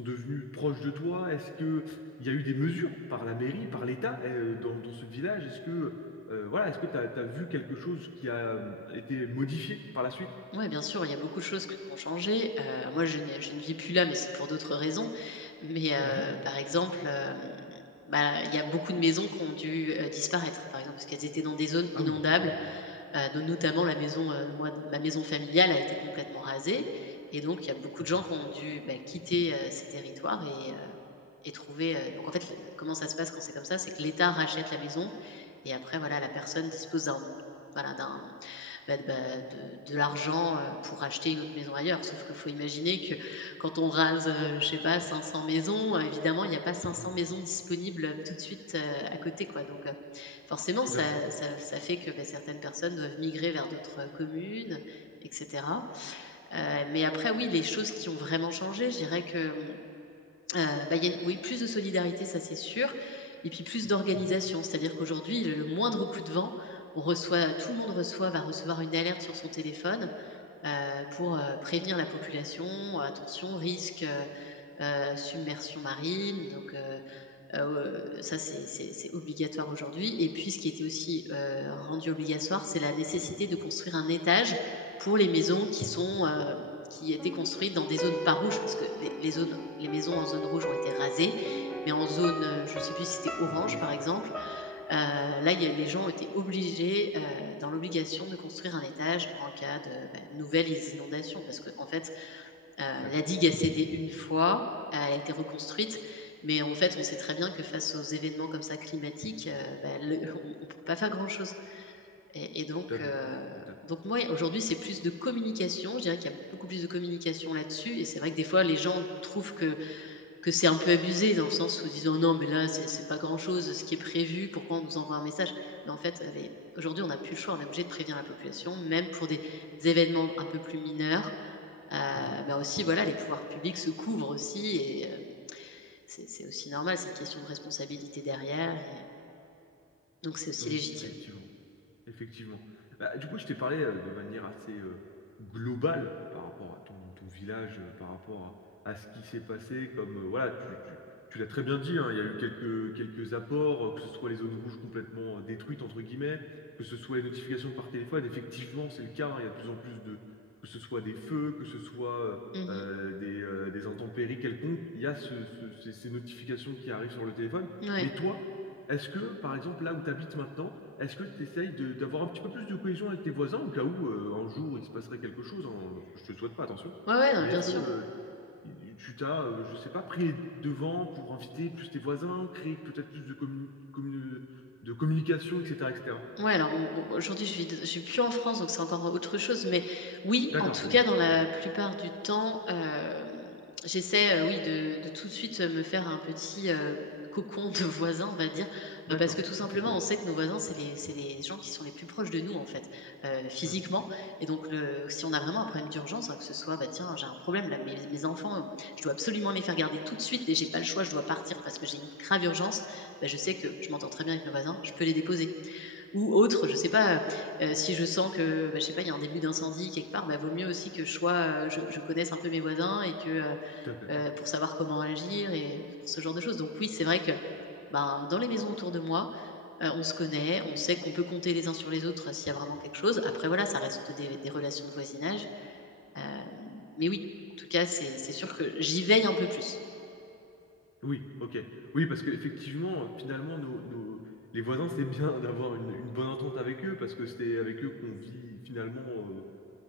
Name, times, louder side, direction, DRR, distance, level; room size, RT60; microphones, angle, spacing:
voice 1, 0.0-5.9 6.3-10.3 16.0-16.3 21.9-22.2 47.0-47.1 50.9-51.0 93.4-93.9 103.0-103.1 112.9-113.1 113.7-113.8 132.3-132.4 140.6-141.4 142.1-142.6 143.0-145.0 145.4-148.5 148.8-151.0 151.3-156.4 156.8-160.2 160.6-162.4 162.7-167.7 168.0-168.4 168.9-170.7 171.0-176.9 177.4-178.0 178.6-184.4 184.8-186.2 190.5-190.9 199.1-199.3 199.9-200.0 203.6-203.8 223.8-223.9 241.0-241.6 241.9-244.2 244.5-249.4, left 2 dB, 80° left, 3 dB, 1.4 m, -35 dB
voice 2, 10.5-31.0 31.5-37.4 37.7-55.0 55.3-59.8 60.5-70.4 70.6-102.5 102.8-104.6 104.9-110.5 110.9-111.9 112.3-126.5 126.7-131.5 131.9-135.9 136.2-139.1 140.2-141.1 162.5-162.8 167.8-168.1 177.1-177.8 186.4-197.1 197.3-227.4 227.9-229.5 229.8-235.7 236.1-237.2 237.6-239.8, left 3 dB, 60° left, 6 dB, 1.7 m, -31 dB
sound 1, 87.2-96.2 96.5-96.6, right 1 dB, 5° left, 0.8 m, -37 dB
27.5 x 26.0 x 7.8 m, 2.8 s
head